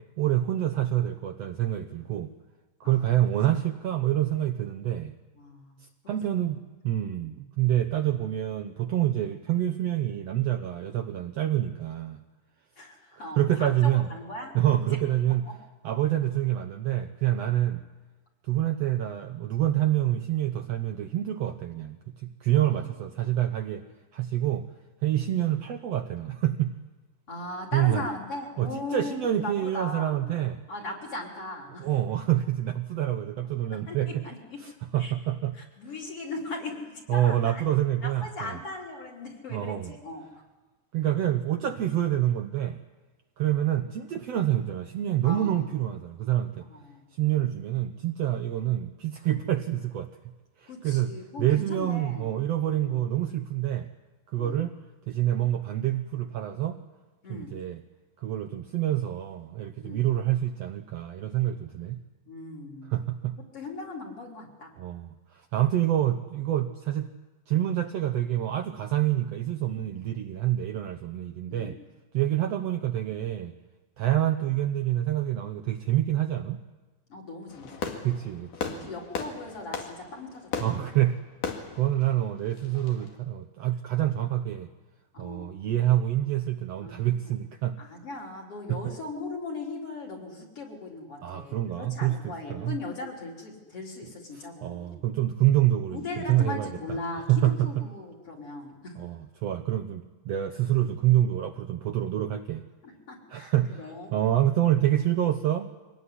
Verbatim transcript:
오래 혼자 사셔야 될 것 같다는 생각이 들고 그걸 과연 원하실까? 뭐 이런 생각이 드는데 아, 한편은 그러시군요. 음 근데 따져보면 보통은 이제 평균 수명이 남자가 여자보다는 짧으니까 어, 그렇게 장점으로 따지면 가는 거야? 어 그렇게 이제? 따지면 아버지한테 주는 게 맞는데 그냥 나는 두 분한테 다 뭐 누구한테 한 명은 십 년이 더 살면 되게 힘들 것 같아 그냥 그 지- 균형을 맞춰서 사시다 가게 하시고 그냥 이 십 년을 팔 것 같아 나. 아, 다른 그냥 사람한테? 어 진짜 십 오, 년이 필요한 나쁘다. 사람한테 아, 나쁘지 않다. 어 그지 나쁘다라고 해서 깜짝 아니, 놀랐는데 아니, 무의식에 있는 어 말이었잖아. 나쁘다고 생각했구나. 나쁘지 어. 않다는 걸 했는데 왜 어. 그랬지? 어. 그러니까 그냥 어차피 줘야 되는 건데 그러면은 진짜 필요한 사람 있잖아. 십 년이 너무너무 어, 필요한 사람. 그 사람한테 어. 십 년을 주면은 진짜 이거는 비슷하게 팔 수 있을 것 같아. 그래서 그치. 어, 내 수명 괜찮네. 어, 잃어버린 거 너무 슬픈데 그거를 음, 대신에 뭔가 반대급부를 받아서 좀 음, 이제 그걸로 좀 쓰면서 이렇게 좀 음, 위로를 할 수 있지 않을까 이런 생각이 좀 드네. 음. 그것도 현명한 방법인 것 같다. 어. 아무튼 이거 이거 사실 질문 자체가 되게 뭐 아주 가상이니까 있을 수 없는 일들이긴 한데 일어날 수 없는 음. 일인데 또 얘기를 하다 보니까 되게 다양한 또 의견들이나 생각이 나오니까 되게 재밌긴 하지 않아? 어, 너무 재밌어. 그치, 그치. 그 역도부에서 나 진짜 빵 터졌잖아. 어, 그래. 그거는 나는 어, 내 스스로를 가- 어, 아주 가장 정확하게 어, 어. 이해하고 인지했을 때 나온 답이었으니까. 아니야, 너 여성 호르몬의 힘을 너무 우습게 보고 있는 것 같아. 아, 그런가? 그렇지 그럴 않을 수도 거야. 예쁜 있을까? 여자로 될 수, 될 수 있어, 어, 진짜로. 그럼 좀 더 긍정적으로 좀 모델 같은 거 할 줄 생각해봐야겠다. 몰라. 키도 크고, 그러면. 어, 좋아. 그럼 좀 내가 스스로 좀 긍정적으로 앞으로 좀 보도록 노력할게. 그래. 어, 아무튼 오늘 되게 즐거웠어.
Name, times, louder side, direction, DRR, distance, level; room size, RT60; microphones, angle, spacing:
voice 1, 0.2-2.3 2.8-5.1 6.1-12.2 13.2-14.1 14.5-15.5 15.8-17.8 18.4-23.8 24.1-24.7 25.0-26.7 27.7-28.0 28.6-30.6 31.8-34.2 34.6-35.6 37.1-38.6 39.5-39.9 40.9-42.8 43.4-46.7 47.2-50.1 50.6-51.1 51.4-53.9 54.3-54.7 55.1-56.8 57.3-57.8 58.2-62.0 62.9-63.4 64.8-67.1 67.5-71.7 72.1-73.5 74.0-76.6 78.0-78.9 80.6-81.2 81.5-84.7 85.2-87.8 88.7-88.8 91.2-92.8 94.3-97.0 97.3-97.9 99.0-102.6 103.3-103.8 104.1-105.7, right 12 dB, 70° right, 6 dB, 1.7 m, -27 dB
voice 2, 5.3-6.3 7.1-7.3 12.8-14.5 15.5-15.6 22.7-22.9 27.3-29.2 29.4-30.3 30.7-31.9 33.7-34.6 35.0-35.1 35.5-37.6 38.0-40.2 45.2-45.8 46.6-47.0 50.7-52.4 52.7-52.9 54.4-54.6 57.2-57.5 59.8-60.2 62.2-63.0 63.5-64.7 71.5-71.8 77.1-77.7 78.8-80.8 85.1-85.5 86.8-87.3 87.8-95.0 95.9-97.3 97.6-99.0 102.8-104.1, left 2 dB, 45° left, -1 dB, 4.7 m, -39 dB
Fireworks, 77.5-83.1, left 6 dB, 75° left, 3.6 m, -37 dB
24.0 x 18.5 x 9.8 m, 1.2 s
omnidirectional pair, 3.7 m